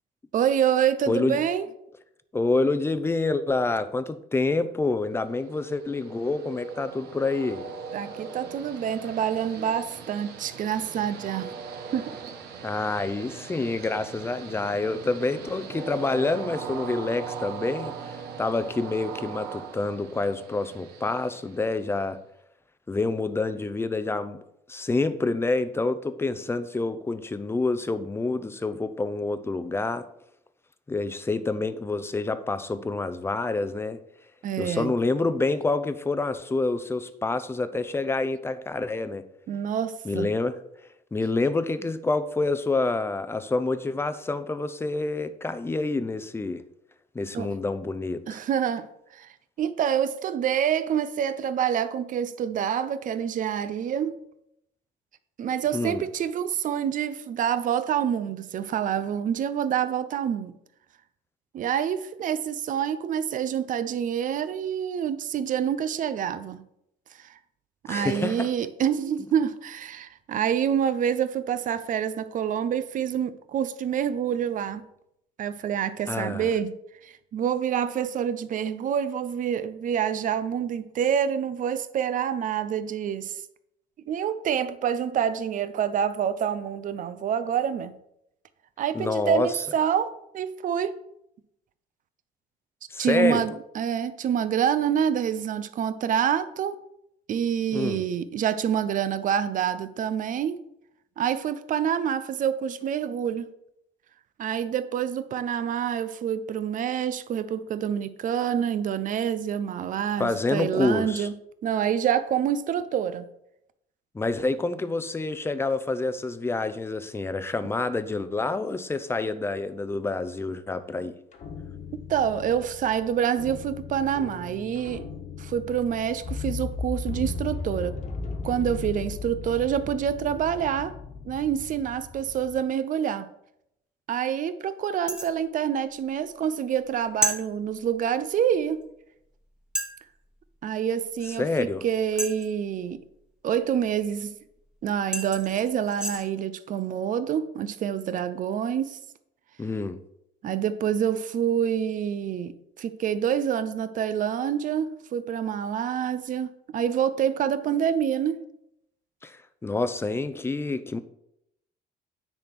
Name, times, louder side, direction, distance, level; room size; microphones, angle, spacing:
voice 1, 0.3-1.7 7.9-11.5 11.9-12.1 34.4-34.9 39.5-40.3 47.3-47.5 48.3-48.9 49.1-54.2 55.4-60.5 61.5-66.6 67.1-67.4 67.8-74.8 75.4-76.7 77.0-83.4 84.1-87.9 88.8-91.0 93.0-96.8 97.3-100.6 101.2-103.5 104.4-111.3 111.6-113.3 122.1-125.0 125.4-127.9 128.4-130.9 131.2-133.3 134.1-138.8 140.6-143.0 143.4-144.3 144.8-149.0 150.4-158.4, right 8 dB, 50° right, 0.7 m, -27 dB
voice 2, 1.1-1.4 2.3-7.7 12.6-22.2 22.9-24.4 24.7-30.1 30.9-34.0 34.6-39.2 40.0-40.6 41.1-46.6 47.1-48.4 55.7-56.0 67.9-68.5 76.1-76.5 88.9-89.6 92.9-93.5 97.7-98.0 110.2-111.3 114.1-121.1 141.4-141.8 149.6-150.0 159.2-161.0, left 3 dB, 15° left, 0.6 m, -27 dB
Train, 5.4-22.1, right 6 dB, 70° right, 1.4 m, -40 dB
sound 1, 121.3-132.6, left 4 dB, 45° left, 1.5 m, -36 dB
sound 2, 135.1-135.4 137.2-137.4 138.8-138.9 139.8-140.0 142.2-142.6 144.6-144.7 145.1-146.2, right 1 dB, 5° right, 1.4 m, -29 dB
9.8 x 4.3 x 6.1 m
cardioid pair, 110°, 17 cm